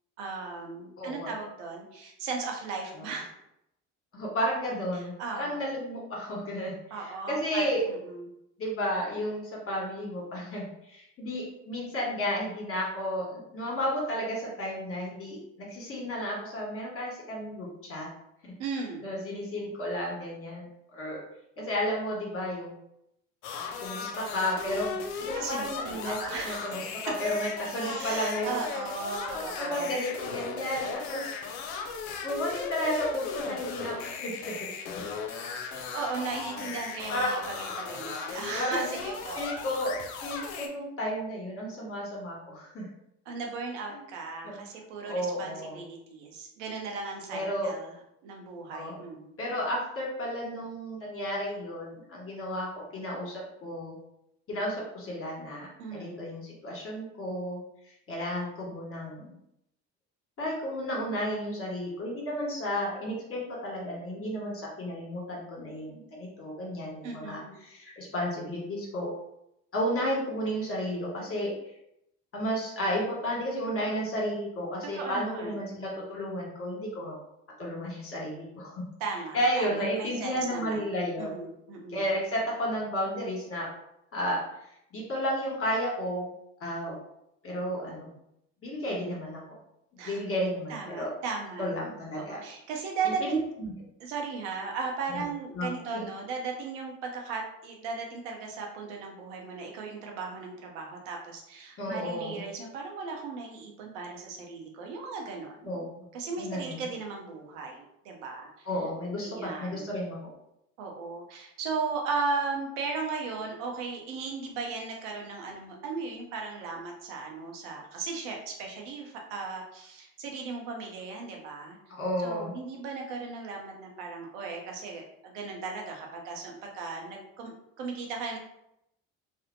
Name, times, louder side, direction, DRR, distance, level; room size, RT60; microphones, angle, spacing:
voice 1, 0.2-3.3 4.9-5.6 6.9-8.3 18.6-19.1 25.3-26.9 27.8-29.9 35.4-35.6 35.9-39.5 43.3-48.0 48.2-49.3 55.8-56.2 67.0-67.6 75.0-75.7 79.0-80.9 81.2-82.1 90.0-90.2 90.7-91.7 92.3-93.4 94.0-108.7 109.2-109.9 110.8-121.8 122.2-127.5 127.8-128.4, right 4 dB, 85° right, 1 dB, 0.6 m, -36 dB
voice 2, 1.0-1.3 2.9-3.1 4.1-7.8 8.6-18.1 18.4-18.5 19.0-21.2 21.6-22.8 23.8-26.2 26.4-28.6 29.3-31.2 32.2-34.7 34.9-35.1 37.1-37.4 38.5-39.0 39.3-42.9 43.9-44.0 44.4-44.6 45.0-45.8 47.3-47.7 48.7-49.0 49.4-54.0 54.5-57.6 58.1-59.3 60.4-69.1 69.7-71.5 72.3-77.2 77.6-78.8 79.3-81.4 81.9-83.7 84.1-84.4 84.9-86.3 86.6-87.0 87.4-88.1 88.6-89.6 90.0-91.1 91.6-92.4 93.2-93.7 95.1-95.2 95.5-96.0 101.8-102.4 105.6-105.9 106.4-106.9 108.6-110.3 121.9-122.5, equal, 40° left, -2 dB, 1.2 m, -32 dB
sound 1, 23.4-40.7, left 5 dB, 70° left, 0.5 m, -37 dB
2.5 x 2.0 x 2.6 m, 0.79 s
hypercardioid pair, 55°, 35 cm